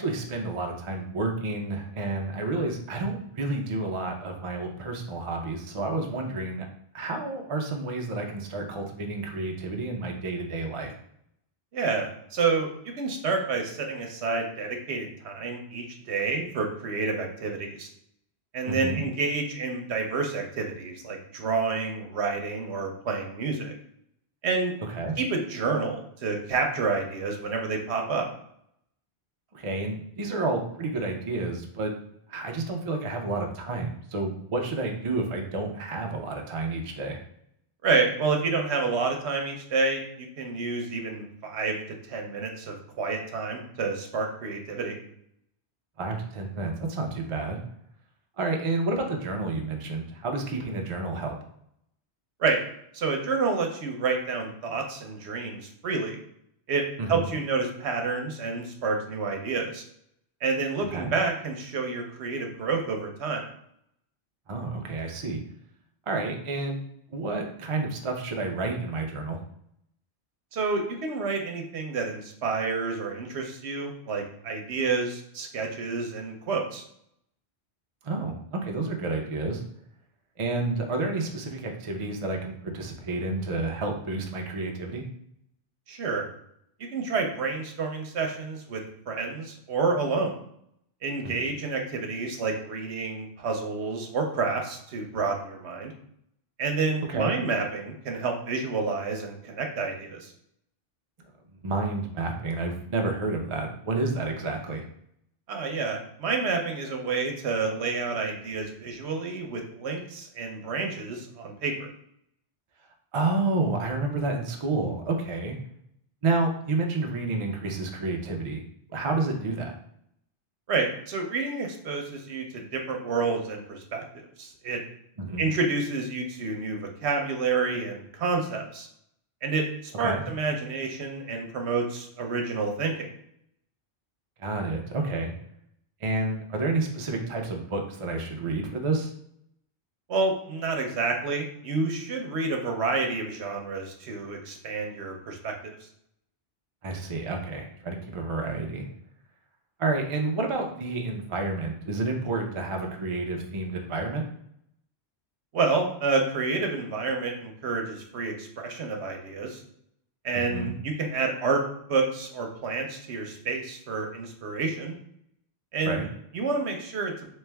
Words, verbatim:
really spend a lot of time working, and I realized I don't really do a lot of my old personal hobbies. So I was wondering, how are some ways that I can start cultivating creativity in my day to day life? Yeah, so you can start by setting aside dedicated time each day for creative activities, and then Hmm. engage in diverse activities like drawing, writing, or playing music. And Okay. keep a journal to capture ideas whenever they pop up. Okay. And these are all pretty good ideas, but I just don't feel like I have a lot of time. So what should I do if I don't have a lot of time each day? Right. Well, if you don't have a lot of time each day, you can use even five to ten minutes of quiet time to spark creativity. Five to ten minutes. That's not too bad. All right. And what about the journal you mentioned? How does keeping a journal help? Right. So a journal lets you write down thoughts and dreams freely. It helps Hmm. you notice patterns and sparks new ideas. And then looking Okay. back can show your creative growth over time. Oh, okay. I see. All right. And what kind of stuff should I write in my journal? So you can write anything that inspires or interests you, like ideas, sketches, and quotes. Oh, okay. Those are good ideas. And are there any specific activities that I can participate in to help boost my creativity? Sure. You can try brainstorming sessions with friends or alone. Mhm. Engage in activities like reading, puzzles, or crafts to broaden your mind. And then Okay. mind mapping can help visualize and connect ideas. Mind mapping. I've never heard of that. What is that exactly? Ah, yeah. Mind mapping is a way to lay out ideas visually with links and branches on paper. Oh, I remember that in school. Okay. Now, you mentioned reading increases creativity. How does it do that? Right. So reading exposes you to different worlds and perspectives. It Mhm. introduces you to new vocabulary and concepts, and it sparks Okay. imagination and promotes original thinking. Got it. Okay. And are there any specific types of books that I should read for this? Well, not exactly. You should read a variety of genres to expand your perspectives. I see. Okay. Try to keep a variety. All right. And what about the environment? Is it important to have a creative themed environment? Well, a creative environment encourages free expression of ideas, and Hmm. you can add art, books, or plants to your space for inspiration. And Right. you want to make sure it's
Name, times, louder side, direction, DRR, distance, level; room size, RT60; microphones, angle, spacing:
voice 1, 0.0-6.6 6.9-10.9 18.7-19.0 24.9-25.2 29.5-31.9 32.3-37.2 46.0-47.6 48.4-51.3 57.0-57.3 60.9-61.1 64.5-65.4 66.1-69.4 78.0-79.6 80.4-85.1 91.2-91.4 97.1-97.3 101.5-104.8 113.1-115.6 116.2-118.6 118.9-119.7 125.2-125.4 130.0-130.2 134.4-135.3 136.0-139.1 146.8-148.9 149.8-154.2 160.3-160.7 165.8-166.0, right 3 dB, 40° right, 2 dB, 0.5 m, -30 dB
voice 2, 11.7-17.9 18.5-23.7 24.4-24.7 25.2-28.3 37.8-41.8 42.1-45.0 52.4-52.6 52.9-56.2 56.7-59.8 60.4-63.4 70.5-76.8 85.9-86.3 86.8-88.8 89.1-90.4 91.0-95.9 96.6-100.3 105.5-111.9 120.7-124.8 125.4-128.9 129.4-133.1 140.1-145.8 155.5-159.6 160.2-161.6 161.9-164.9 165.7-166.1 166.3-167.1, right 4 dB, 75° right, 3 dB, 1.0 m, -29 dB
3.4 x 3.2 x 3.3 m, 0.71 s
omnidirectional pair, 1.1 m